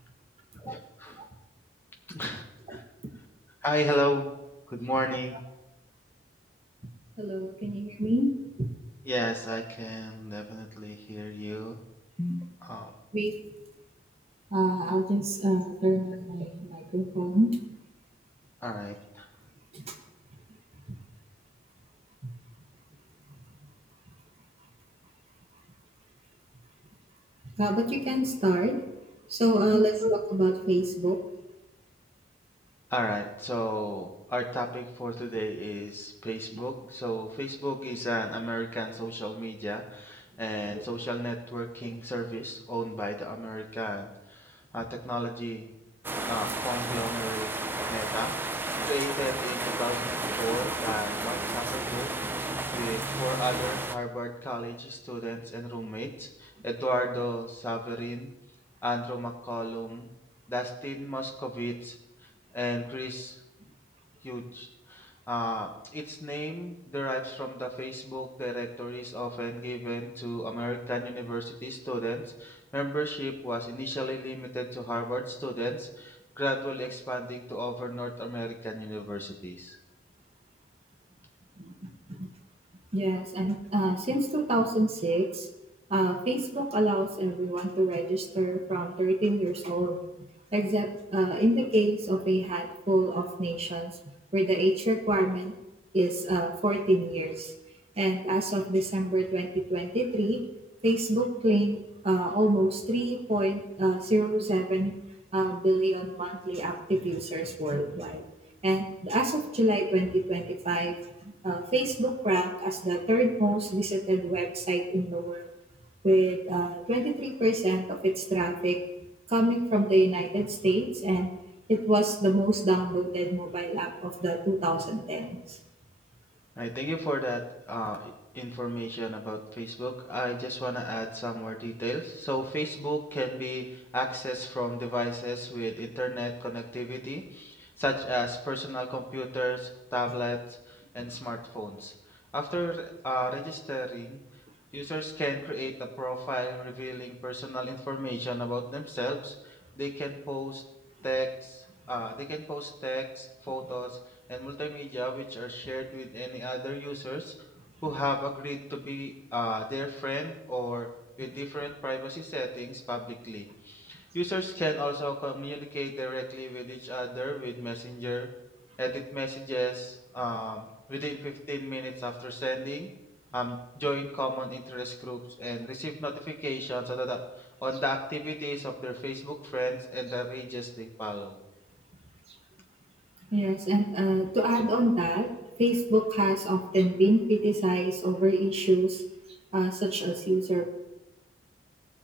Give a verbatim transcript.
Hi, hello. Good morning. Hello, can you hear me? Yes, I can definitely hear you. Um, Wait, uh, I'll just uh, turn on my microphone. all right. Uh, but you can start. So uh, let's talk about Facebook. All right. So, our topic for today is Facebook. So, Facebook is an American social media and social networking service owned by the American uh, technology uh, conglomerate Meta, created in two thousand four by Mark Zuckerberg with four other Harvard College students and roommates, Eduardo Saverin, Andrew McCollum, Dustin Moskovitz, and Chris Hughes. Uh, its name derives from the Facebook directories often given to American university students. Membership was initially limited to Harvard students, gradually expanding to over North American universities. Yes, and uh, since two thousand six, uh, Facebook allows everyone to register from thirteen years old, except uh, in the case of a handful of nations where the age requirement is uh, fourteen years. And as of December twenty twenty-three, Facebook claimed uh, almost three point zero seven uh, billion monthly active users worldwide. And as of July twenty twenty-five, uh, Facebook ranked as the third most visited website in the world, with uh, twenty-three percent of its traffic coming from the United States, and it was the most downloaded mobile app of the twenty tens. I thank you for that uh, information about Facebook. I just want to add some more details. So, Facebook can be accessed from devices with internet connectivity, such as personal computers, tablets, and smartphones. After uh, registering, users can create a profile revealing personal information about themselves. They can post text, uh, they can post text, photos, and multimedia which are shared with any other users who have agreed to be uh, their friend or with different privacy settings publicly. Users can also communicate directly with each other with Messenger, edit messages um, within fifteen minutes after sending, um, join common interest groups, and receive notifications on the, on the activities of their Facebook friends and the pages they follow. Yes, and uh, to add on that, Facebook has often been criticized over issues uh, such as user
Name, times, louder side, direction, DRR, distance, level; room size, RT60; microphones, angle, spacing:
voice 1, 0.6-1.2 2.1-2.4 2.7-2.8 3.6-4.3 4.7-5.3 9.0-11.8 12.2-12.9 18.6-19.3 29.7-29.9 32.9-45.7 46.2-47.5 47.9-52.2 52.5-58.3 58.8-60.1 60.5-61.9 62.5-63.4 64.2-79.8 126.6-144.2 144.7-150.6 151.0-157.3 157.8-160.9 161.2-168.3 168.8-172.9 173.3-181.4, equal, 15° left, 2 dB, 1.3 m, -34 dB
voice 2, 7.2-8.3 13.1-13.3 14.5-17.6 19.7-19.9 27.6-28.8 29.3-31.2 40.7-40.8 47.8-48.0 48.7-48.9 81.6-81.9 82.2-82.3 82.9-85.5 85.9-90.0 90.5-93.9 94.3-95.5 95.9-97.5 98.0-100.4 100.8-104.9 105.3-108.2 108.6-111.0 111.2-115.5 116.0-118.8 119.3-121.3 121.7-125.6 183.3-185.3 185.6-189.0 189.5-190.6, right 1 dB, 35° right, 3 dB, 1.5 m, -26 dB
sound 1, 46.0-54.0, right 2 dB, 10° right, 0.6 m, -32 dB
20.0 x 7.2 x 4.4 m, 0.99 s
head